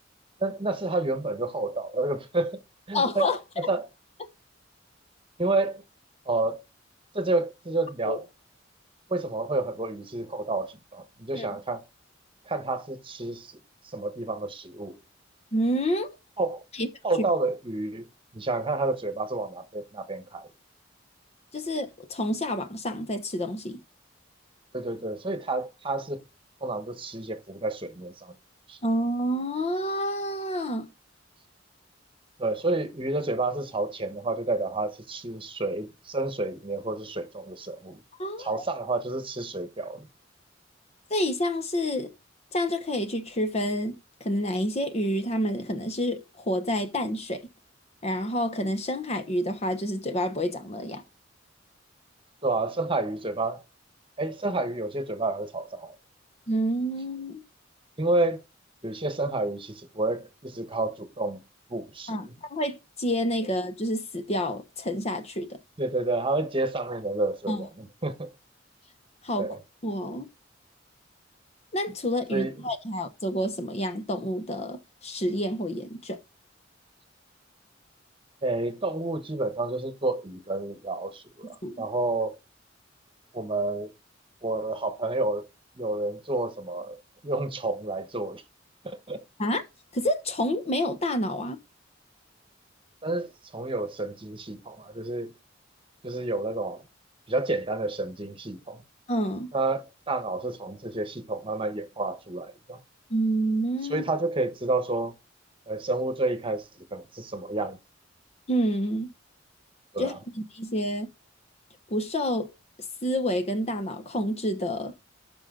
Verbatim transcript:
那那是他原本就厚道，那个哦，那他因为呃，这就这就聊为什么会有很多鱼是厚道的情况，你就想嗯想看，看它是吃什什么地方的食物。嗯，厚挺有趣，厚道的鱼，你想想看，它的嘴巴是往哪边哪边开的？就是从下往上在吃东西。对对对，所以它它是通常就吃一些浮在水面上的东西。哦，对，所以鱼的嘴巴是朝前的话，就代表它是吃水深水里面或是水中的生物；朝上的话就是吃水表的。这以上是这样就可以去区分，可能哪一些鱼它们可能是活在淡水，然后可能深海鱼的话，就是嘴巴不会长那样。对啊，深海鱼嘴巴，哎，深海鱼有些嘴巴也会朝上哦，嗯因为有些深海鱼其实不会一直靠主动捕食，嗯，它会接那个就是死掉沉下去的。对对对，它会接上面的垃圾嗯，网。好酷对，哦。那除了鱼之外，所以你还有做过什么样动物的实验或研究？诶，动物基本上就是做鱼跟老鼠了。然后我们我的好朋友有人做什么用虫来做的，啊？可是虫没有大脑啊。但是虫有神经系统啊，就是就是有那种比较简单的神经系统。嗯那大脑是从这些系统慢慢演化出来的，所以嗯他就可以知道说，呃，生物最一开始可能是什么样子，嗯，就对啊，他们的一些不受思维跟大脑控制的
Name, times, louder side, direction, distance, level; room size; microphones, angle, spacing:
voice 1, 0.4-2.6 2.9-3.3 3.6-3.9 5.4-5.8 6.2-6.6 7.1-8.2 9.1-11.8 12.4-13.6 13.8-15.0 16.4-16.6 17.0-18.1 18.3-20.5 24.7-26.2 26.6-28.3 28.7-28.8 32.4-38.0 38.4-40.1 52.4-53.6 54.2-55.9 58.0-58.4 58.8-61.4 61.7-62.3 65.8-68.3 69.3-69.6 72.3-72.6 78.4-82.4 83.3-83.9 84.4-85.5 85.8-88.4 88.8-89.2 93.0-95.3 96.0-96.8 97.3-98.8 99.5-102.8 103.9-105.1 105.7-107.8 109.9-110.2, right 2 dB, 30° right, 1.2 m, -30 dB
voice 2, 2.9-3.4 8.0-8.2 11.3-11.5 15.5-16.1 16.8-16.9 21.5-23.8 28.8-30.9 38.2-38.6 41.1-42.1 42.5-47.5 48.0-51.0 56.5-57.4 62.1-65.6 67.5-67.6 69.2-69.5 69.8-70.3 71.7-76.2 81.6-81.8 89.4-89.6 89.9-91.6 99.1-99.5 103.1-104.0 108.5-109.1 110.0-111.1 111.9-112.5 113.0-114.9, equal, 35° left, 1.0 m, -28 dB
13.0 x 5.5 x 3.8 m
head